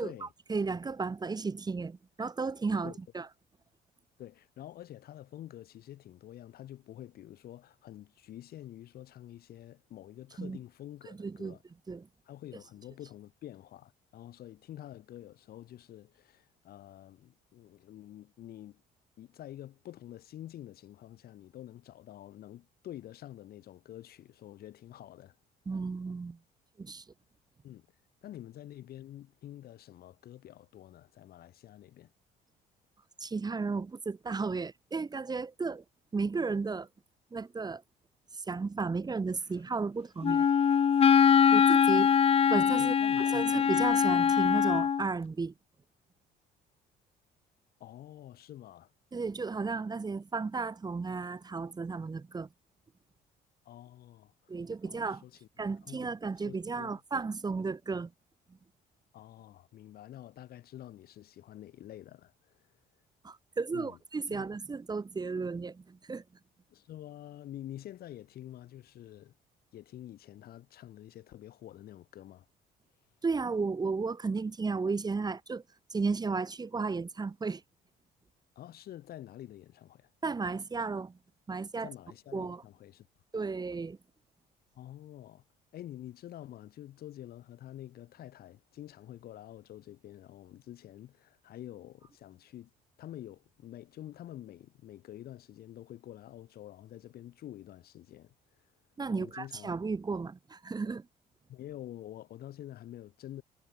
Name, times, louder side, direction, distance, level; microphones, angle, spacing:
voice 1, 0.0-3.3 10.4-10.6 11.1-11.6 11.9-12.1 25.7-26.4 26.8-27.0 33.2-35.8 36.1-36.9 37.3-37.8 38.3-40.5 41.5-42.1 42.5-45.5 49.1-52.5 54.5-55.2 55.6-58.1 63.2-66.2 73.2-75.6 75.9-77.6 80.2-81.2 81.5-81.9 82.3-82.6 83.3-84.0 99.0-101.1, right 4 dB, 25° right, 3.1 m, -34 dB
voice 2, 4.2-11.6 12.3-18.8 19.2-25.4 27.6-27.8 28.2-32.1 42.8-43.4 47.8-48.9 53.7-54.3 54.8-55.5 55.8-56.1 56.4-57.0 59.1-62.6 63.7-64.0 64.3-64.5 66.7-69.3 69.7-72.5 78.6-80.1 81.8-83.1 84.7-85.4 85.7-92.7 93.0-98.3 99.1-99.8 101.5-103.4, left 12 dB, 65° left, 3.9 m, -48 dB
Wind instrument woodwind instrument, 40.2-45.1, left 7 dB, 35° left, 0.9 m, -23 dB
cardioid pair, 110°, 17 cm